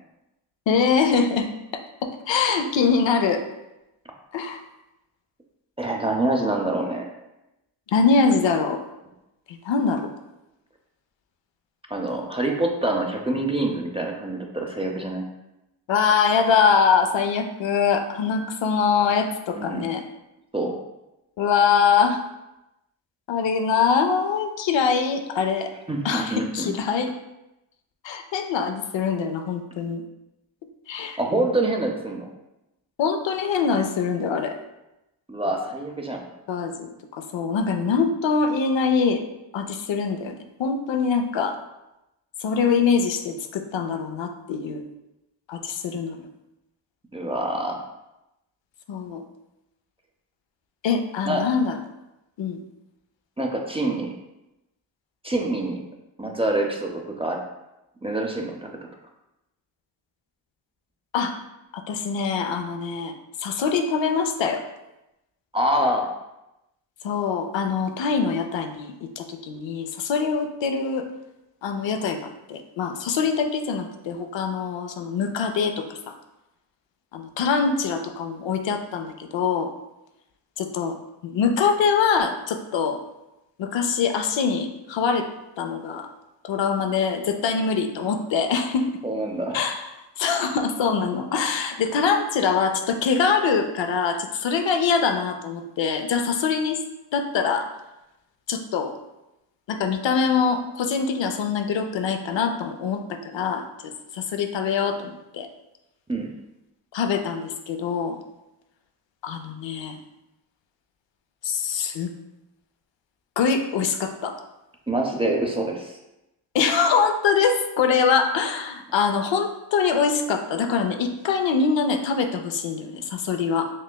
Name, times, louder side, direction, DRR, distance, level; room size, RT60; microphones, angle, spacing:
voice 1, 0.7-1.5 2.0-3.4 4.3-4.6 7.9-8.8 9.5-10.1 15.9-20.0 21.4-22.2 23.3-25.7 26.0-27.1 28.0-30.0 30.9-31.2 33.0-34.5 36.5-39.2 39.5-41.6 42.4-44.8 45.5-46.3 48.9-49.2 50.8-51.8 52.4-52.6 61.1-61.4 61.7-63.1 63.4-64.6 67.0-71.1 71.6-76.0 77.1-79.7 80.6-81.0 81.2-83.0 83.6-85.3 85.6-86.1 86.4-89.0 89.5-89.9 90.2-96.8 97.1-97.7 98.5-98.9 99.7-105.5 106.9-108.2 109.2-110.0 111.4-112.1 113.4-114.4 116.5-123.7, left 5 dB, 85° left, 6 dB, 0.5 m, -23 dB
voice 2, 5.8-7.1 11.9-15.3 19.5-19.9 20.5-20.7 25.9-26.7 31.2-32.3 35.3-36.2 47.1-47.8 51.3-51.4 53.4-54.1 55.2-55.8 56.2-57.4 58.0-58.7 65.5-66.1 89.0-89.6 106.1-106.3 114.9-116.0, right 1 dB, 15° right, 1 dB, 0.5 m, -26 dB
6.2 x 2.1 x 2.2 m, 0.93 s
cardioid pair, 45°, 44 cm